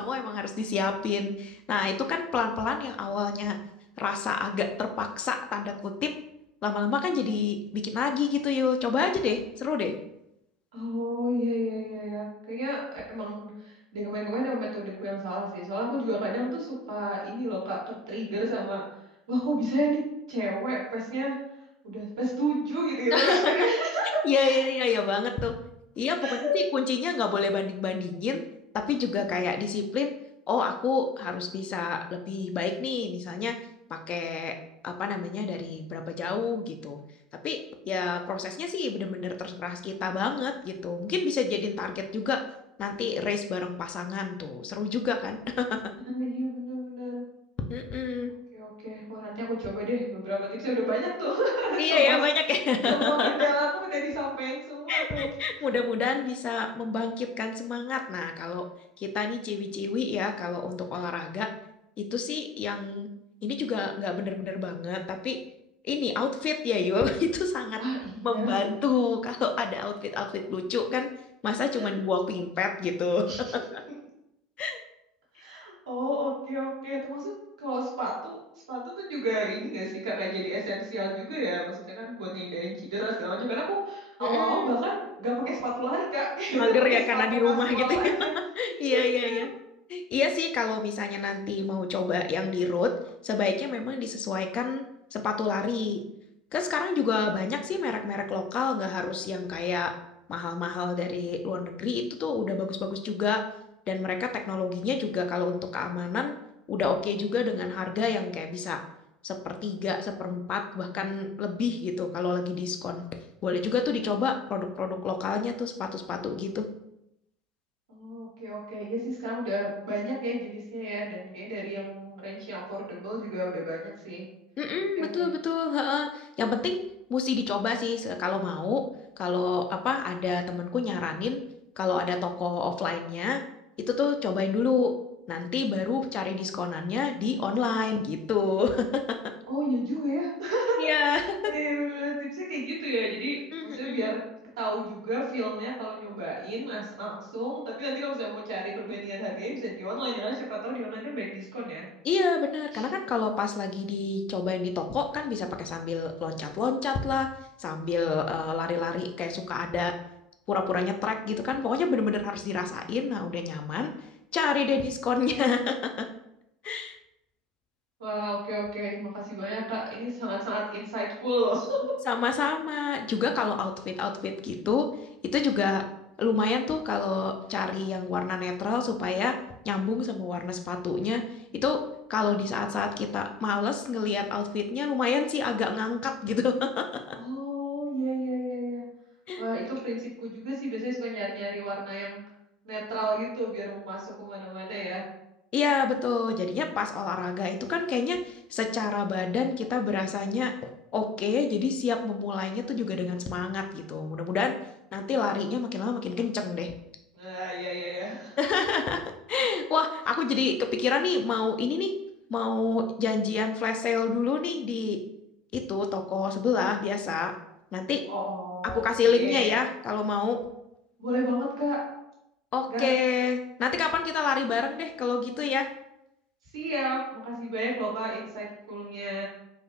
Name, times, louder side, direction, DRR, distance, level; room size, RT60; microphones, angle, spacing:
voice 1, 0.0-3.6 4.0-6.1 6.6-9.9 23.1-23.7 24.2-25.6 26.0-28.4 28.7-30.1 30.5-33.6 33.9-34.5 34.8-37.0 37.4-37.6 37.8-42.4 42.8-45.8 47.7-48.3 51.8-53.3 54.9-58.7 59.0-61.5 62.0-63.1 63.4-65.4 65.8-67.8 68.2-71.1 71.4-73.8 74.6-74.8 84.2-84.8 86.6-88.1 88.6-89.5 89.9-92.9 93.2-94.8 95.1-96.0 96.5-99.9 100.3-103.4 103.9-106.3 106.7-108.8 109.2-113.0 113.4-116.7 124.6-126.8 127.1-128.8 129.2-131.4 131.8-133.4 133.9-134.9 135.3-139.2 140.8-141.5 143.5-144.1 152.0-157.3 157.6-159.9 160.5-163.9 164.3-166.1 166.6-167.0 172.1-174.9 175.2-175.8 176.2-179.4 179.7-181.8 182.1-187.2 189.3-189.4 195.5-204.6 204.9-206.7 208.4-209.0 209.3-211.9 212.3-215.0 215.5-217.4 217.7-218.0 218.6-220.4 222.5-225.7, left 5 dB, 40° left, 6 dB, 0.4 m, -28 dB
voice 2, 10.7-12.8 13.1-18.8 19.3-20.0 20.3-21.3 21.8-24.1 24.4-24.6 26.2-26.6 46.1-47.2 48.5-52.2 52.9-55.3 67.8-68.6 71.8-71.9 73.2-73.6 75.4-77.3 77.6-78.4 78.7-88.3 88.7-89.5 117.9-124.3 125.0-125.3 139.5-140.8 141.0-144.2 144.6-151.9 152.7-152.8 168.0-171.8 187.2-188.8 189.4-192.2 192.6-195.0 207.1-208.4 218.1-219.5 221.0-221.8 222.7-222.8 226.5-229.2, equal, 75° right, -3 dB, 1.2 m, -31 dB
3.9 x 2.7 x 2.8 m, 0.82 s
figure-of-eight pair, 70°, 3 cm